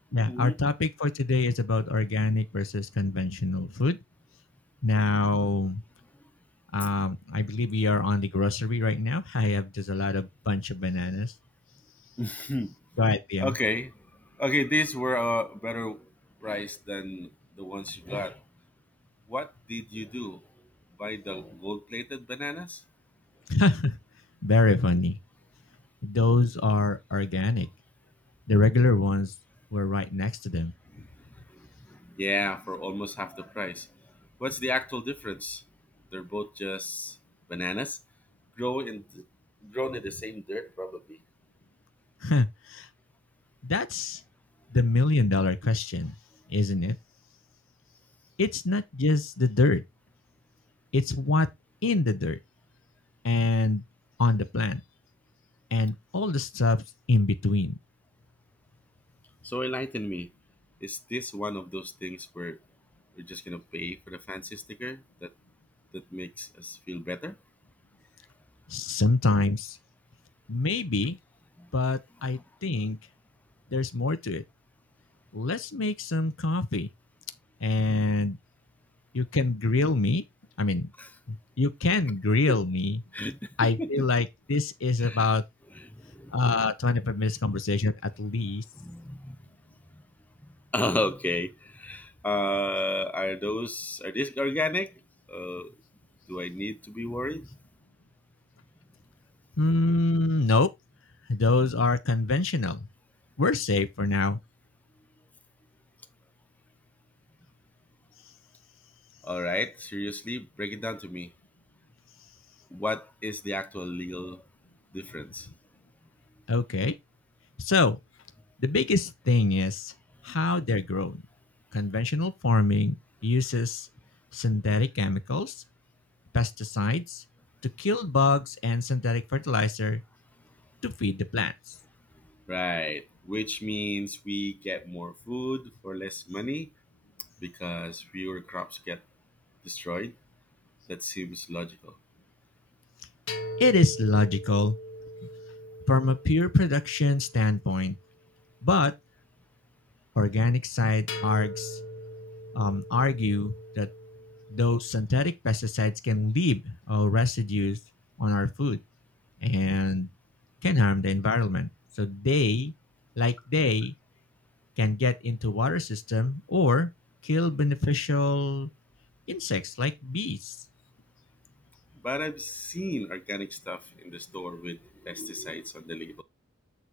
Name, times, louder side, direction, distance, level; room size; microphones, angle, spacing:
voice 1, 0.1-4.0 4.8-5.8 6.7-11.3 13.0-13.5 23.5-24.0 24.4-25.2 26.0-27.7 28.5-29.3 29.7-30.7 42.2-42.9 43.6-44.2 44.7-46.1 46.5-47.0 48.4-49.8 50.9-51.5 51.8-52.4 53.2-53.8 54.2-54.8 55.7-56.8 57.1-57.7 68.7-69.8 70.5-71.2 71.7-73.0 73.7-74.4 75.3-76.9 77.6-78.4 79.1-80.2 80.6-80.9 81.3-83.0 83.6-85.4 86.3-88.6 99.6-100.7 101.3-102.8 103.4-104.4 116.5-116.9 117.6-118.0 118.6-119.9 120.2-121.2 121.7-123.0 123.2-123.9 124.3-125.5 126.3-127.2 127.8-130.0 130.8-131.5 143.6-144.8 145.9-148.0 148.6-148.9 150.2-151.8 152.5-153.9 154.5-157.8 158.2-158.8 159.4-160.1 160.6-161.7 162.0-162.7 163.2-163.9 164.8-166.9 167.2-168.7 169.3-170.6, left 3 dB, 90° left, 1.0 m, -25 dB
voice 2, 12.2-12.7 13.4-13.9 14.4-16.0 16.4-17.3 17.6-18.4 19.3-20.4 21.0-22.8 31.9-33.9 34.4-35.6 36.1-37.2 37.5-38.0 38.6-39.2 39.6-41.2 59.4-60.3 60.8-62.6 63.2-65.3 65.9-67.4 71.6-71.7 81.0-81.1 82.5-82.6 83.1-84.0 85.0-85.3 85.7-86.4 88.8-89.4 90.7-94.9 95.3-95.7 96.3-97.5 109.2-111.3 112.7-114.4 114.9-115.5 132.5-136.7 137.4-139.0 139.6-140.1 140.9-142.0 172.0-176.2, left 1 dB, 10° left, 0.5 m, -33 dB
sound 1, 143.3-147.6 151.1-154.9, left 1 dB, 75° left, 1.3 m, -40 dB
8.4 x 4.0 x 4.5 m
head